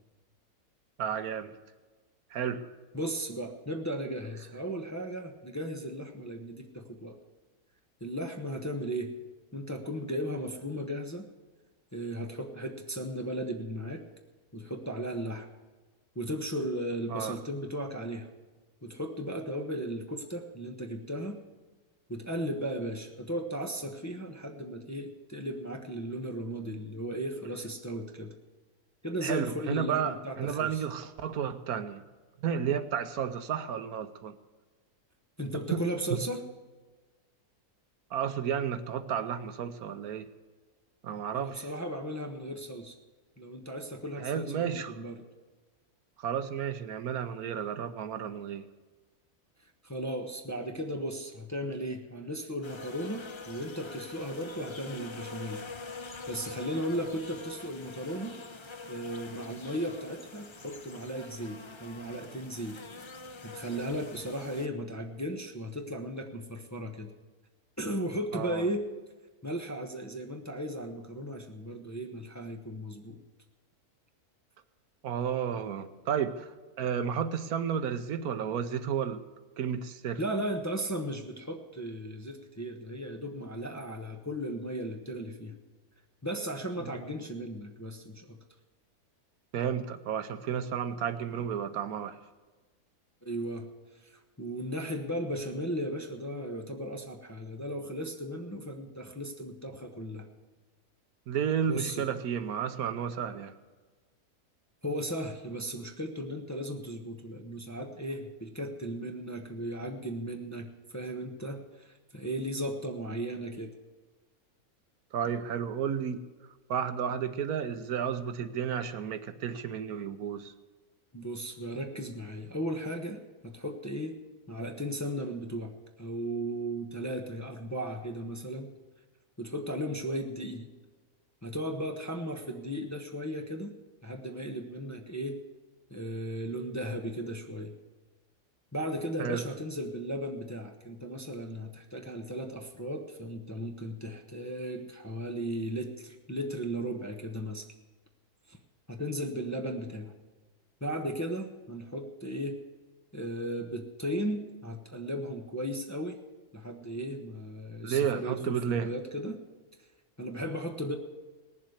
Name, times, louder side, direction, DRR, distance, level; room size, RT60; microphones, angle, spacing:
voice 1, 1.0-1.5 2.3-2.7 17.1-17.4 29.2-32.0 32.4-34.4 35.7-35.8 36.1-36.2 38.1-40.3 41.0-41.7 44.2-45.0 46.2-48.6 68.3-68.7 75.0-79.2 79.6-80.2 86.8-86.9 89.5-92.2 101.3-103.5 115.1-116.3 116.7-120.5 139.2-139.4 157.8-158.9, right 8 dB, 75° right, 11 dB, 1.2 m, -32 dB
voice 2, 2.9-7.1 8.0-9.1 9.5-11.3 11.9-14.0 14.5-15.5 16.1-18.3 18.8-21.4 22.1-28.3 29.0-30.8 35.4-36.4 41.3-43.0 43.4-45.2 49.8-55.6 56.3-58.4 58.9-62.8 63.4-67.1 67.8-68.8 69.4-73.2 80.2-85.5 86.2-88.4 93.2-93.7 94.0-100.3 101.7-102.2 104.8-113.7 121.1-124.2 124.5-125.7 126.0-128.7 129.4-130.7 131.4-133.7 134.0-135.4 135.9-137.7 138.7-147.7 148.5-148.6 148.9-150.1 150.8-152.6 153.1-156.2 156.5-159.4 160.2-160.9, equal, 15° left, 2 dB, 0.9 m, -36 dB
sound 1, 52.6-64.7, left 3 dB, 50° left, 0.3 m, -44 dB
19.0 x 7.4 x 8.0 m, 1.3 s
omnidirectional pair, 1.6 m